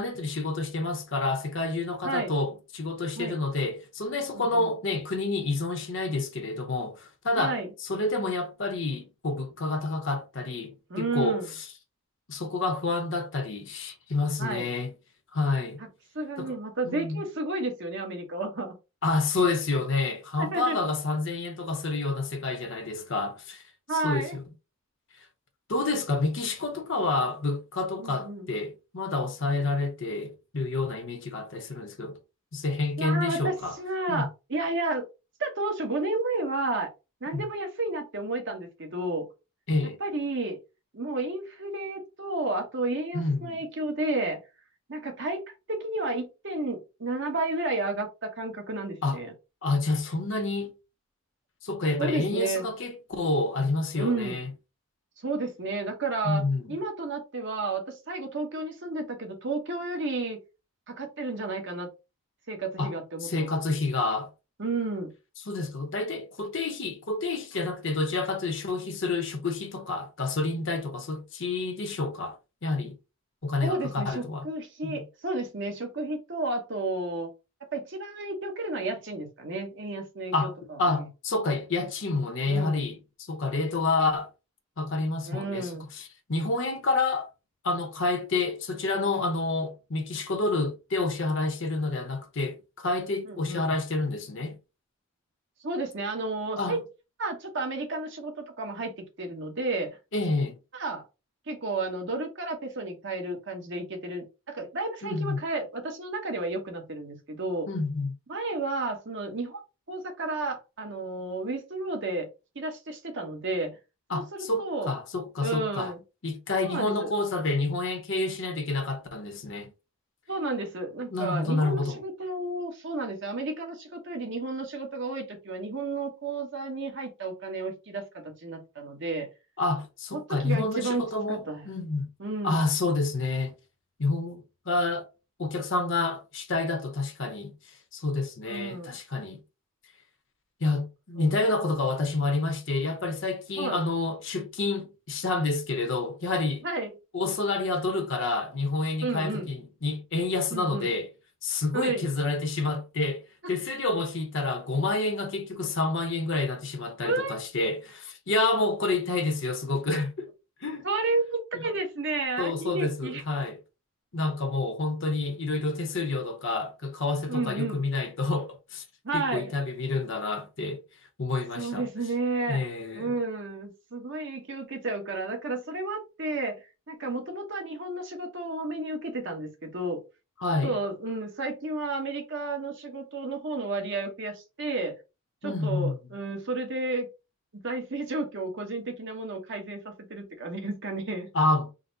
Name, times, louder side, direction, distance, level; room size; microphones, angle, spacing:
voice 1, 0.0-11.4 12.3-14.9 15.3-15.8 16.4-16.6 16.8-17.2 19.0-23.6 23.9-24.4 25.7-32.2 32.5-33.7 34.1-34.3 37.3-37.4 39.7-40.0 43.1-43.6 49.0-49.2 49.6-50.7 51.6-54.5 56.2-56.8 62.8-62.9 63.2-64.3 65.5-72.4 72.6-73.0 73.4-74.5 74.8-75.0 80.3-83.0 83.3-84.3 84.8-87.3 87.6-94.6 96.6-96.8 100.1-100.6 105.0-105.4 107.7-108.1 114.1-115.9 116.2-119.7 121.1-122.0 129.6-132.1 132.4-133.5 134.0-135.1 135.4-137.5 137.9-139.4 140.6-146.6 147.1-151.1 151.4-153.2 153.5-160.3 160.6-160.9 161.5-161.7 162.4-163.6 164.1-168.8 169.1-170.8 171.2-171.9 172.5-173.2 180.4-180.7 185.4-186.0 191.3-191.7, left 3 dB, 60° left, 0.8 m, -29 dB
voice 2, 4.3-4.7 7.4-7.7 10.9-11.5 14.4-14.7 16.1-18.7 20.4-20.8 23.9-24.4 28.0-28.5 33.0-35.1 35.4-36.9 37.2-39.3 40.0-40.6 40.9-44.4 44.9-45.4 45.7-49.3 52.0-52.6 53.9-54.4 55.2-56.4 56.7-60.4 60.9-61.9 62.5-63.5 64.6-65.1 73.6-77.3 77.7-81.1 82.5-82.9 85.3-85.8 93.2-93.6 95.6-96.8 97.2-99.9 100.8-101.0 101.5-107.7 108.3-109.6 109.9-112.3 112.5-113.8 114.1-114.9 115.4-116.0 116.6-117.1 120.3-129.3 130.1-131.0 131.3-131.7 132.2-132.7 138.4-139.0 141.2-141.3 143.6-143.8 146.6-146.9 149.0-149.5 150.5-150.9 151.7-152.0 157.0-157.4 160.8-163.2 167.3-167.8 169.0-169.6 171.5-172.6 172.9-176.6 176.9-180.0 180.6-184.9 185.4-187.1 187.5-191.3, right 2 dB, 55° right, 1.1 m, -32 dB
3.9 x 2.0 x 3.9 m
head